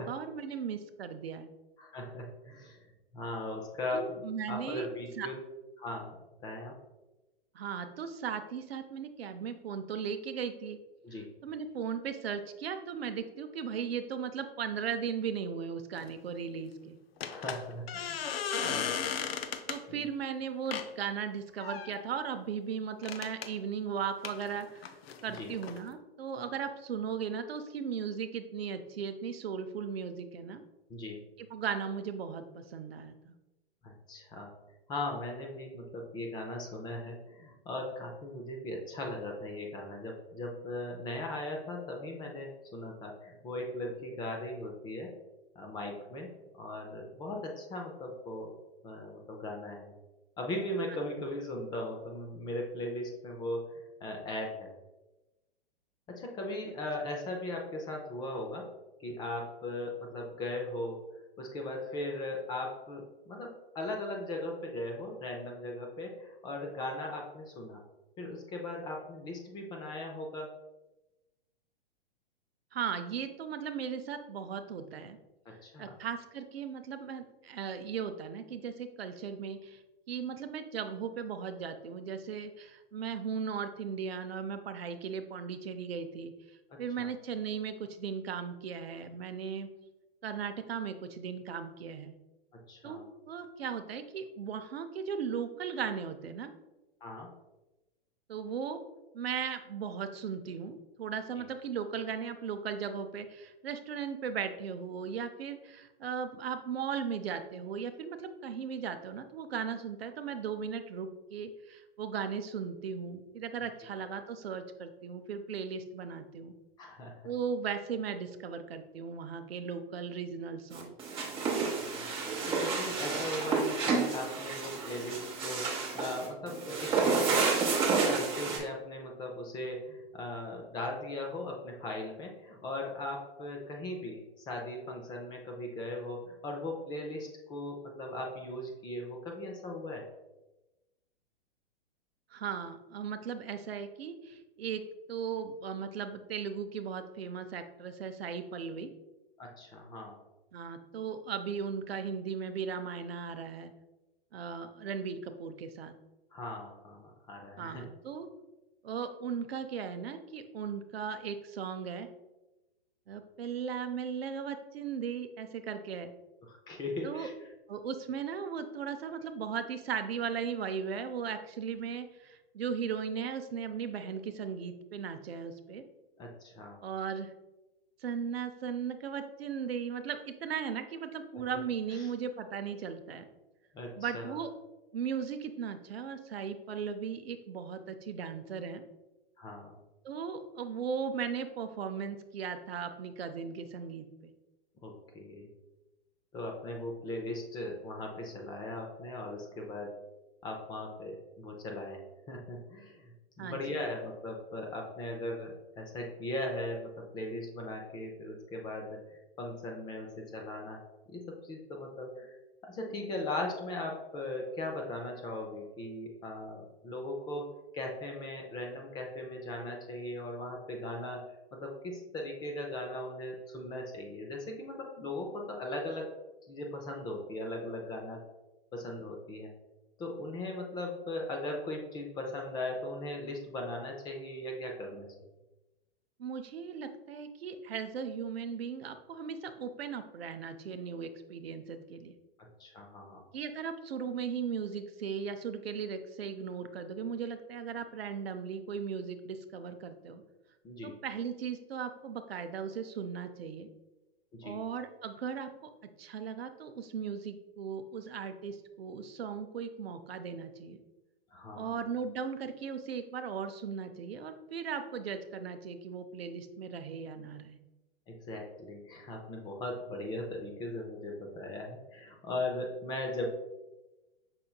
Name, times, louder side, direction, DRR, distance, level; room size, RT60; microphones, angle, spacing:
voice 1, 0.0-1.5 3.9-4.9 5.2-5.3 7.5-10.8 11.4-17.0 18.6-19.0 19.7-24.9 25.2-30.6 31.5-33.3 72.7-75.2 75.8-79.8 80.1-86.3 86.8-89.7 90.2-92.1 92.8-96.5 98.3-98.8 99.1-116.5 117.2-120.9 142.3-148.9 150.5-153.7 154.3-155.9 157.6-158.3 158.8-162.1 163.1-166.1 167.0-167.3 167.7-175.8 176.8-177.3 178.0-183.3 184.0-184.5 184.9-188.8 190.0-194.3 203.4-203.8 236.2-242.2 243.3-250.2 250.8-253.7 254.4-255.7 256.0-260.8 261.5-267.6, right 7 dB, 75° right, 9 dB, 0.5 m, -37 dB
voice 2, 1.8-2.9 3.1-4.2 4.5-5.4 5.8-6.1 6.4-6.8 11.0-11.3 17.3-18.2 18.6-19.1 19.9-20.0 25.4-25.5 30.9-31.2 33.8-34.5 34.9-45.1 45.6-48.5 48.8-49.9 50.4-54.7 56.1-58.7 59.0-61.0 61.4-67.8 68.2-70.5 75.5-76.0 86.7-87.1 92.7-93.0 97.0-97.3 101.4-101.5 116.8-117.2 121.8-122.1 122.5-127.5 128.1-140.1 149.4-150.2 156.3-157.9 166.5-167.5 176.2-176.8 181.9-182.1 183.7-184.3 189.4-189.8 194.8-195.5 196.3-200.0 200.4-210.8 211.1-212.4 212.6-217.5 217.7-226.1 226.5-228.2 228.7-229.5 230.0-235.3 242.4-243.2 250.6-251.0 254.3-254.6 261.3-261.7 268.1-273.3, left 1 dB, 15° left, 2 dB, 0.4 m, -39 dB
sound 1, 16.0-16.1 17.2-19.8 20.7-20.9 21.6-22.0 23.0-23.5 24.2-25.8, left 7 dB, 70° left, 0.5 m, -36 dB
sound 2, 120.7-128.6, right 4 dB, 15° right, 0.9 m, -30 dB
5.7 x 3.7 x 2.3 m, 1.0 s
hypercardioid pair, 120°, 31 cm